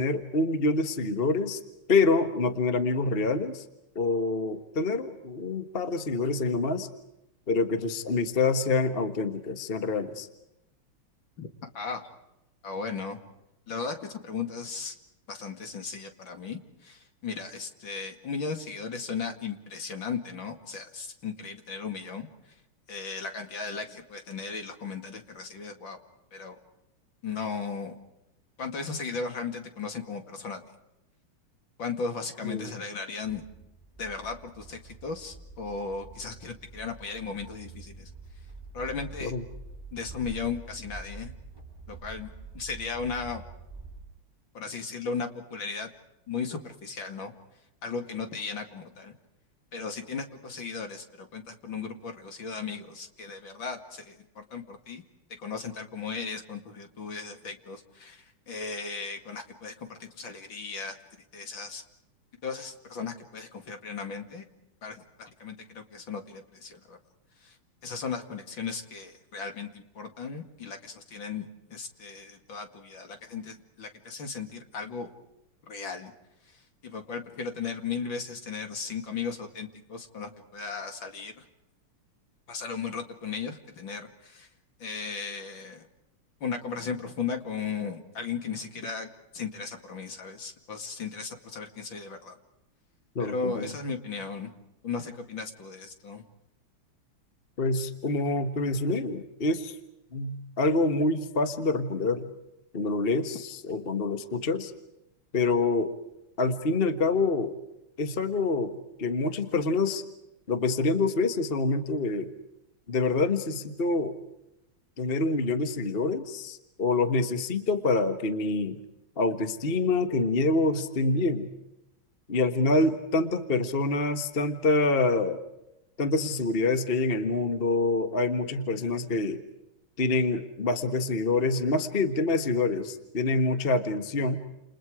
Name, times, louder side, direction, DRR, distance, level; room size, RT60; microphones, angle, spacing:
voice 1, 0.0-1.6 1.9-3.6 3.9-6.9 7.5-10.3 32.4-32.7 39.2-39.4 93.1-93.7 97.6-99.7 100.1-102.3 102.7-104.7 105.3-105.9 106.4-107.5 108.0-110.0 110.5-112.3 112.9-114.1 115.0-118.8 119.2-121.5 122.3-125.4 126.0-129.4 130.0-134.4, left 3 dB, 30° left, 8 dB, 1.4 m, -26 dB
voice 2, 11.7-12.1 12.6-13.2 13.7-14.9 15.3-22.5 22.9-26.0 26.3-26.5 27.2-28.0 28.6-30.6 31.8-33.4 34.0-38.1 38.7-39.3 39.9-41.3 41.9-43.4 44.5-45.9 46.3-47.3 47.8-49.1 49.7-55.0 55.4-61.0 61.3-61.8 62.4-64.4 64.8-67.0 67.4-67.6 67.8-75.1 75.7-76.1 76.5-81.5 82.5-84.5 84.8-85.9 86.4-92.3 93.2-94.5 94.8-96.2, left 5 dB, 60° left, 5 dB, 2.9 m, -36 dB
sound 1, 33.2-44.1, right 3 dB, 10° right, 6.1 m, -46 dB
29.5 x 29.0 x 4.9 m, 0.88 s
omnidirectional pair, 2.4 m